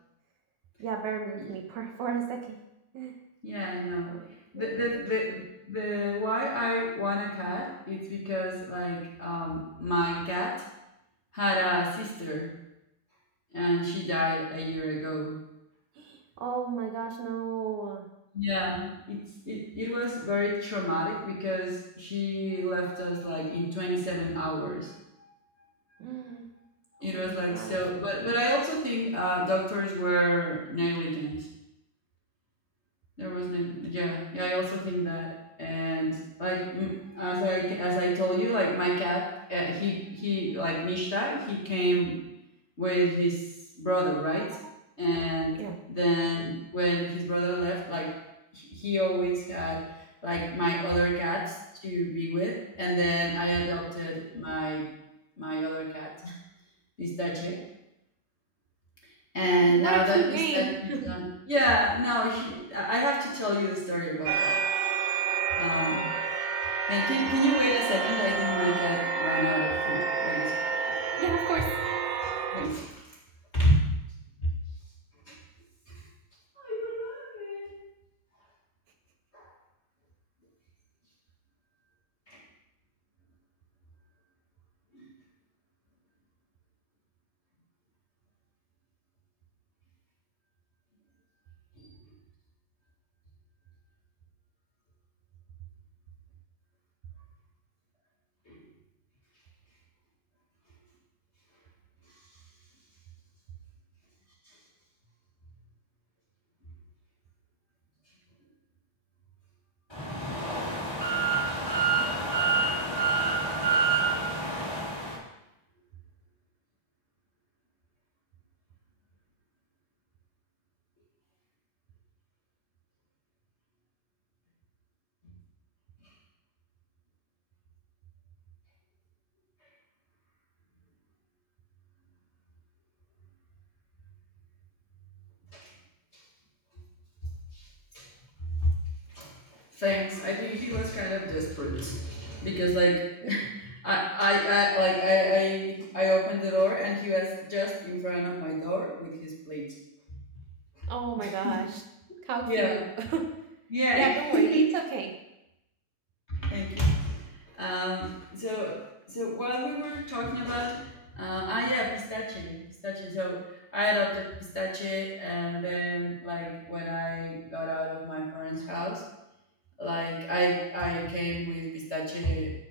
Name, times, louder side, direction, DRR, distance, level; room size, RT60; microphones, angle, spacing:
voice 1, 0.8-2.6 2.9-3.1 4.1-4.3 4.5-5.1 16.0-18.1 26.0-26.5 27.0-27.8 44.5-44.7 45.6-45.8 59.6-61.1 71.2-71.7 150.9-151.8 152.2-153.3 153.9-155.1, right 6 dB, 85° right, 4 dB, 2.7 m, -32 dB
voice 2, 3.4-4.1 4.5-10.7 11.3-12.5 13.5-15.4 18.3-24.9 27.0-31.5 33.2-42.2 42.8-43.4 43.8-44.5 45.0-48.2 48.5-49.9 50.2-54.9 55.4-56.4 57.0-57.6 59.3-60.6 61.0-64.6 65.6-66.1 66.9-70.6 72.2-72.9 73.5-73.8 74.4-74.5 75.3-75.4 76.6-77.9 79.3-79.5 82.3-82.4 84.9-85.0 98.5-98.6 114.4-114.6 135.5-135.7 137.5-137.6 137.9-138.1 138.6-138.7 139.1-139.3 139.7-149.7 151.4-151.6 152.5-152.8 153.7-154.7 156.3-157.3 157.6-163.4 163.7-164.3 164.5-169.0 169.8-172.5, equal, 25° left, -3 dB, 1.8 m, -29 dB
sound 1, 64.2-72.7, right 5 dB, 65° right, 1.7 m, -29 dB
sound 2, 109.9-115.2, right 4 dB, 10° left, 3.3 m, -27 dB
13.0 x 6.4 x 5.3 m, 0.88 s
omnidirectional pair, 3.3 m